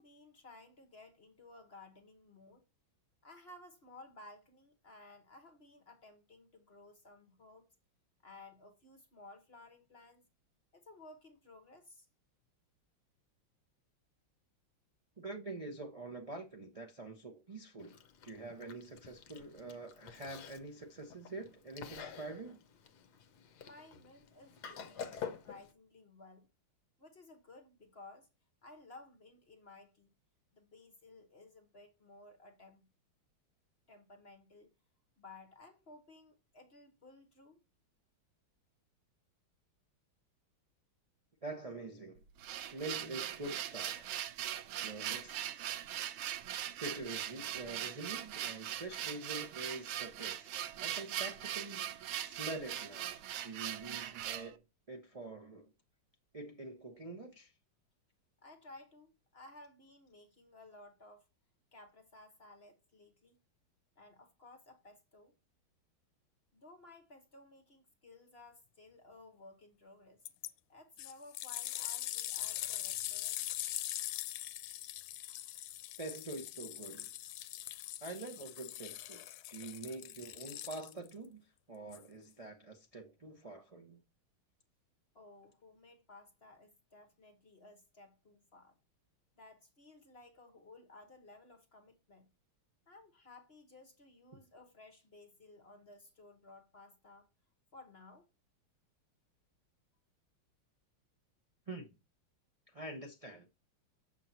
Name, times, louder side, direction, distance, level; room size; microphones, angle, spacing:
voice 1, 0.0-2.6 3.2-7.7 8.2-10.2 10.7-12.1 23.6-26.5 27.0-28.3 28.6-30.1 30.5-32.9 33.9-34.7 35.2-37.6 58.4-61.3 61.7-63.4 64.0-65.3 66.5-70.2 70.7-73.8 85.1-88.8 89.4-92.3 92.9-97.3 97.7-98.3, left 2 dB, 40° left, 1.0 m, -57 dB
voice 2, 15.2-18.0 18.2-22.6 41.4-42.2 42.7-44.1 44.8-45.4 46.8-50.5 50.8-54.6 54.9-55.7 56.3-57.5 76.0-77.1 78.0-84.0 101.7-101.9 102.7-103.5, right 2 dB, 50° right, 0.4 m, -45 dB
Chewing mastication, 17.8-25.7, left 7 dB, 60° left, 1.2 m, -49 dB
sound 1, 42.2-54.5, right 12 dB, 80° right, 1.4 m, -41 dB
sound 2, 70.3-70.5 71.0-81.1 81.9-82.0, left 14 dB, 80° left, 1.4 m, -42 dB
7.4 x 6.5 x 2.7 m
omnidirectional pair, 2.3 m